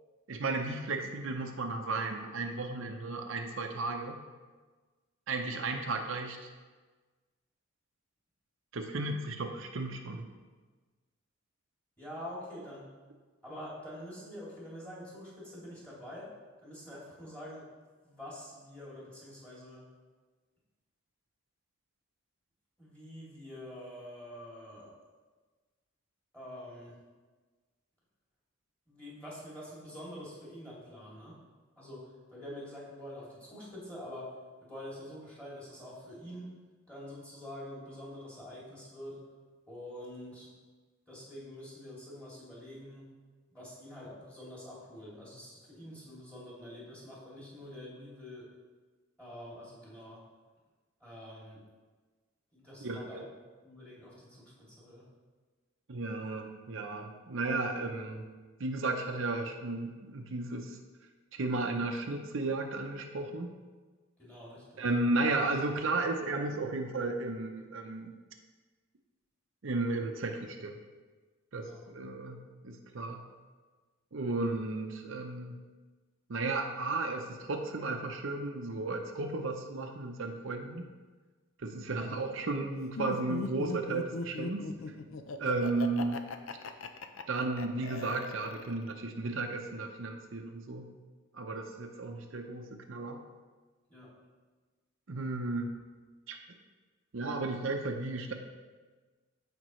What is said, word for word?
ich meine, wie flexibel muss man da sein? Ein Wochenende, ein, zwei Tage? Eigentlich ein Tag reicht. Das findet sich doch bestimmt schon. Ja, okay, dann aber dann müssen wir okay, wenn wir sagen Zugspitze bin ich dabei, dann müssen wir einfach nur sagen, was wir oder beziehungsweise wie wir ähm wie was wir was wir Besonderes für ihn dann planen, ne? Also, weil wir haben ja gesagt, wir wollen auf die Zugspitze, aber wir wollen es ja so gestalten, dass es auch für ihn dann sozusagen 'n besonderes Ereignis wird und deswegen müssen wir uns irgendwas überlegen, was ihn halt besonders abholt. Also, es für ihn zu 'nem besonderen Erlebnis macht und nicht nur der Louisville äh, also genau, ähm, dass Ja. jemand halt unbedingt auf die Zugspitze will. Ja, ja. Na ja, ähm, wie gesagt, ich hatte ja schon dieses Thema einer Schnitzeljagd angesprochen. Genau, richtig. Ähm, na ja, also klar ist, er muss auf jeden Fall im, ähm im im Zentrum stehen. Das, Genau. äh, ist klar. Und, ähm, na ja, A, es ist trotzdem einfach schön, so als Gruppe was zu machen mit seinen Freunden. Das ist ja dann auch schon quasi 'n großer Teil des Geschenks. Ähm, dann, wie gesagt, ja, wir können ihm natürlich 'n Mittagessen da finanzieren und so, aber das ist jetzt auch nicht der große Knaller. Ja. Hm. Ja, aber die Frage ist halt, wie gesta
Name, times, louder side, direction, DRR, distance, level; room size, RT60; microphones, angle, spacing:
voice 1, 0.3-4.2 5.3-6.5 8.7-10.3 52.8-53.2 55.9-58.3 58.6-60.8 61.3-63.5 64.8-68.1 69.6-70.8 71.5-73.2 74.1-75.6 76.3-80.8 81.6-84.7 85.4-86.2 87.3-90.9 91.3-93.2 95.1-95.7 96.3-96.4 97.1-98.3, right 3 dB, 65° right, 3 dB, 0.6 m, -34 dB
voice 2, 12.0-12.9 13.4-16.3 16.6-17.6 18.0-19.8 22.8-24.9 26.3-26.9 28.9-31.4 31.8-34.3 34.6-36.5 36.9-39.2 39.7-40.5 41.1-43.1 43.5-48.4 49.2-50.2 51.0-51.6 52.5-53.2 53.6-55.0 64.2-64.8 71.6-71.9 81.9-82.1 93.9-94.1, left 1 dB, 5° left, -7 dB, 2.6 m, -46 dB
Laughter, 83.0-88.9, left 3 dB, 70° left, 0.6 m, -39 dB
15.0 x 5.2 x 3.1 m, 1.4 s
head